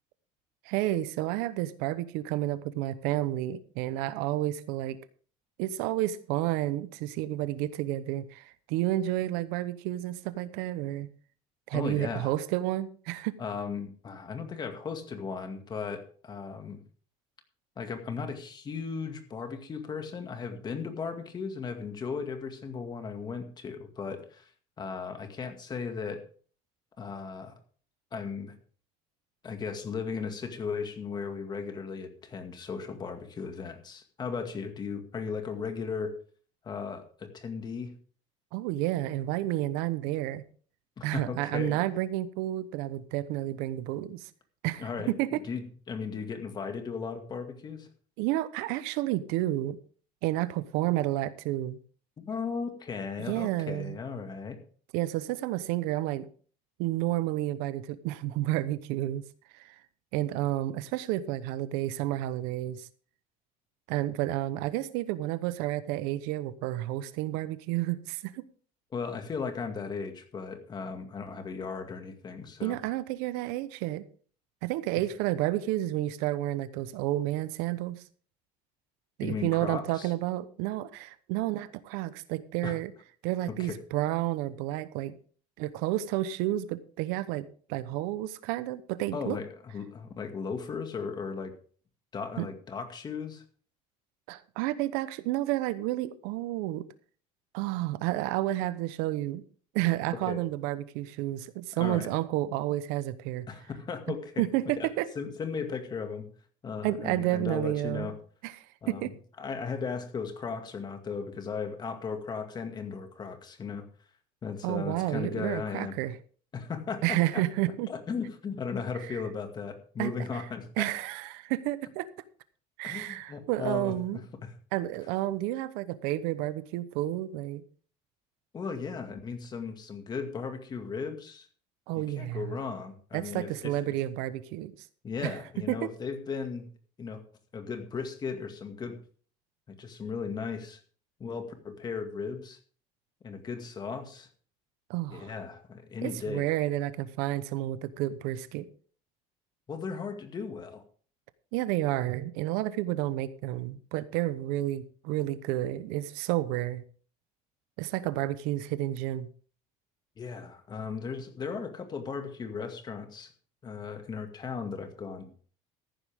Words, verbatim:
Hey, so I have this barbecue coming up with my family, and I always feel like it's always fun to see everybody get together. Do you enjoy like barbecues and stuff like that, or have Oh you yeah. hosted one? Um, I don't think I've hosted one, but um, like I'm, I'm not a huge barbecue person. I have been to barbecues and I've enjoyed every single one I went to, but uh, I can't say that uh, I'm, I guess, living in a situation where we regularly attend social barbecue events. How about you? Do you, are you like a regular uh, attendee? Oh yeah, invite me and I'm there. I, I'm Okay. not bringing food, but I would definitely bring the booze. All right. Do you, I mean, do you get invited to a lot of barbecues? You know, I actually do, and I perform at a lot too. Okay, okay, Yeah. all right. Yeah, so since I'm a singer, I'm like normally invited to barbecues. And um, especially for like holidays, summer holidays. And but um, I guess neither one of us are at that age yet where we're hosting barbecues. Well, I feel like I'm that age, but um, I don't have a yard or anything, You know, I so don't think you're that age yet. I think the age if for like barbecues is when you start wearing like those old man sandals. you If you mean know what I'm talking Crocs? about. No, no, not the Crocs. Like they're they're like these Okay. brown or black, like they're closed-toe shoes, but they have like like holes kind of, but they Oh, like look like loafers or or like dock like dock shoes? are they actually no, they're like really old. Oh, I, I would have to show you. I call them Okay. the barbecue shoes. All Someone's right. uncle always has a pair. Okay. Yeah. Send, send me a picture of them, I, uh, I and and I'll definitely let you am. know. Um, I, I had to ask if it was Crocs or not though, because I have outdoor Crocs and indoor Crocs. You know, that's Oh uh, that's the wow, kind of you're guy you're a I am. cracker. I don't know how to feel about that. Moving on. Well, um, Um, and, um, do you have like a favorite barbecue food? Like, well, yeah, it means some some good barbecue ribs. oh You can't go yeah, wrong. I that's mean, like the if if celebrity of barbecues. yeah, you know, if they've been, you know, a good brisket or some good, like just some really nice, well prepared ribs and a good sauce. Oh, Yeah, any it's day. rare that I can find someone with a good brisket. Well, they're hard to do well. Yeah, they are. And a lot of people don't make them, but they're really, really good. It's so rare. It's like a barbecue's hidden gem. Yeah, um, there's there are a couple of barbecue restaurants uh, in our town that I've gone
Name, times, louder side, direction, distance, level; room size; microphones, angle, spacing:
voice 1, 0.6-5.0 5.6-11.1 11.7-13.4 38.5-40.4 41.0-44.3 44.6-45.3 48.2-49.8 50.2-51.8 53.2-54.0 54.9-56.3 56.8-59.2 59.5-59.7 60.1-62.9 63.9-68.4 72.6-74.0 74.6-78.0 79.2-82.9 83.2-85.2 85.6-89.4 92.4-92.5 94.3-96.9 97.5-99.4 99.7-103.5 104.4-105.1 106.8-108.1 108.4-108.6 108.9-109.1 114.6-116.2 117.0-117.9 119.1-119.2 120.0-120.4 120.8-122.1 122.8-124.2 124.7-127.6 131.9-132.6 133.1-134.7 135.2-135.3 135.7-135.8 144.9-145.3 146.0-148.7 151.5-156.8 157.8-159.3, right 15 dB, 85° right, 1.0 m, -30 dB
voice 2, 11.7-12.3 13.4-16.8 17.8-24.5 24.8-26.2 27.0-27.5 28.1-28.5 29.4-36.1 36.6-37.9 41.0-41.8 44.8-47.9 52.2-54.6 68.9-72.8 79.2-80.1 82.6-82.8 83.5-83.8 89.1-91.5 92.1-93.4 100.1-100.4 101.7-102.1 103.5-104.5 104.8-104.9 105.2-106.3 106.6-108.2 108.8-109.1 109.4-113.8 114.4-115.9 116.5-117.4 117.9-120.9 122.8-124.5 128.5-131.5 131.9-133.9 135.0-136.7 137.0-137.2 137.5-139.0 139.8-140.8 141.2-142.6 143.2-144.3 145.1-146.5 149.7-150.8 160.2-163.3 163.6-165.4, left 5 dB, 30° left, 2.1 m, -36 dB
14.5 x 11.0 x 3.6 m
cardioid pair, 145°, 15 cm